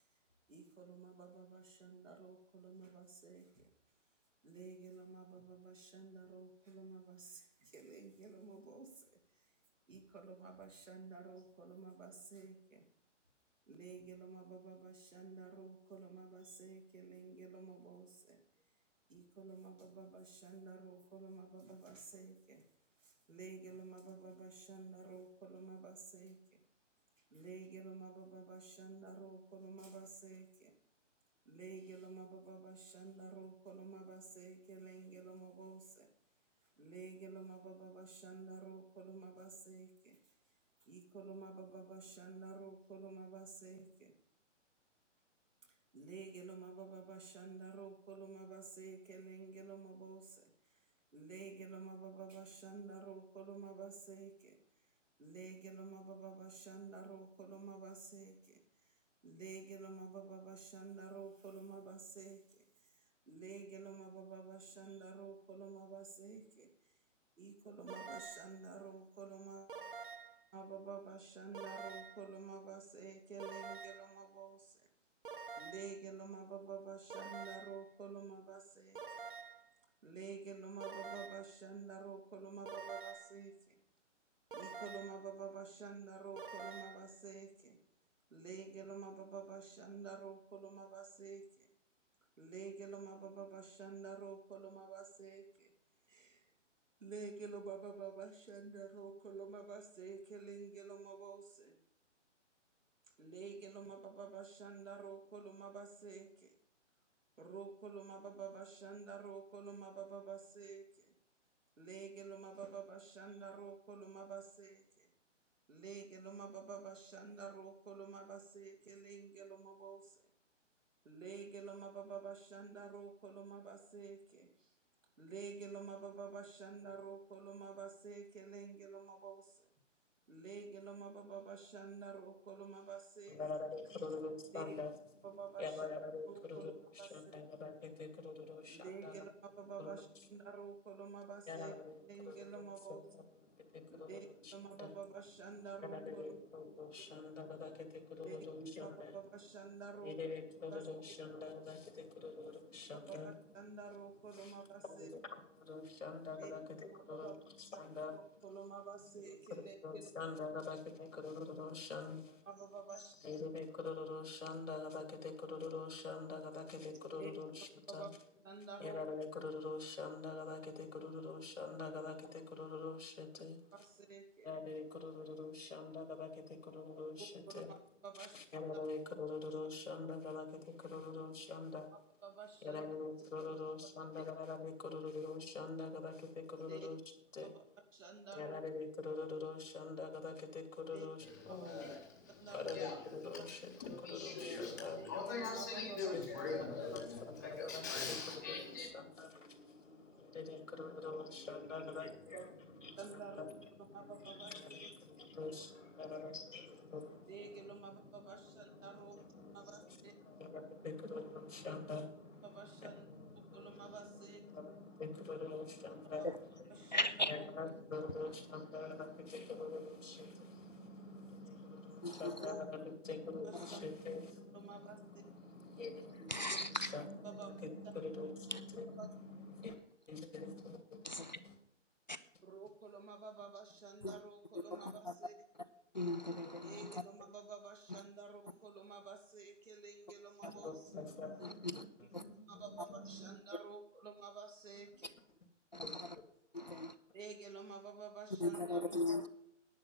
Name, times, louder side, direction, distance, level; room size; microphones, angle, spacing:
voice 1, 0.5-3.7 4.4-9.1 9.4-9.5 9.9-12.8 13.7-18.4 19.1-22.6 23.0-26.6 27.3-30.7 31.5-36.1 36.8-40.2 40.8-44.2 45.6-50.5 51.1-54.6 55.2-58.6 59.2-62.9 63.3-66.7 67.4-69.7 70.5-74.9 75.6-79.2 80.0-83.8 84.5-87.8 88.3-91.7 92.4-95.7 96.1-96.5 97.0-101.8 103.2-106.5 107.4-111.2 111.8-115.1 115.7-120.2 121.0-124.7 125.2-129.6 130.3-133.4 134.5-134.8 135.2-135.9 136.3-136.7 137.0-137.1 138.7-139.3 139.6-141.7 142.1-143.0 143.9-144.3 144.5-146.2 148.1-148.4 148.8-150.2 150.7-150.8 153.1-155.1 156.4-156.5 157.0-157.3 158.1-159.7 162.5-163.1 167.2-167.3 167.9-168.1 168.4-169.0 171.1-171.2 173.8-174.5 177.5-177.6 178.0-178.4 182.2-182.9 183.4-183.6 186.5-186.9 187.4-187.6 187.9-188.6 190.9-191.1 191.5-191.7 192.4-192.8 193.4-193.5 194.8-196.3 197.7-197.8 202.3-202.4 203.0-203.5 203.9-204.5 207.3-209.2 209.5-210.1 211.6-211.7 212.4-213.1 213.4-214.4 216.2-216.3 216.7-217.1 217.3-217.4 222.4-222.6 223.4-223.9 224.5-225.0 226.4-226.6 227.2-227.6 229.0-229.1 232.4-235.3 236.6-240.9 242.5-245.2 247.1-249.0, right 5 dB, 85° right, 2.8 m, -51 dB
sound 1, 67.9-68.6 69.7-70.4 71.5-72.3 73.4-74.1 75.2-76.0 77.1-77.8 78.9-79.7 80.8-81.5 82.7-83.4 84.5-85.2 86.4-87.1, right 5 dB, 45° right, 0.5 m, -48 dB
voice 2, 133.3-135.0 135.6-139.3 139.8-140.0 141.5-142.6 142.9-144.9 145.8-149.2 149.9-153.4 154.3-158.2 159.3-162.5 163.0-168.1 168.8-173.8 174.4-177.7 178.2-181.9 182.6-187.0 187.3-187.5 188.3-195.0 196.1-217.0 217.3-229.8 230.1-231.1 231.4-231.6 240.4-243.4 244.9-245.0 245.7-245.9, left 3 dB, 85° left, 2.8 m, -46 dB
Male speech man speaking / Female speech woman speaking / Conversation, 191.2-198.9, left 4 dB, 15° left, 0.9 m, -43 dB
voice 3, 216.9-217.3 222.0-222.5 223.7-223.8 226.3-226.9 231.0-231.4 232.1-232.2 234.0-234.2 234.7-235.1 235.9-237.0 237.9-238.0 240.4-240.5 241.4-241.8 242.1-242.2 245.7-246.2 246.5-246.9 248.4-249.3, left 1 dB, 40° left, 0.4 m, -38 dB
10.5 x 8.7 x 5.6 m
hypercardioid pair, 170°, 37 cm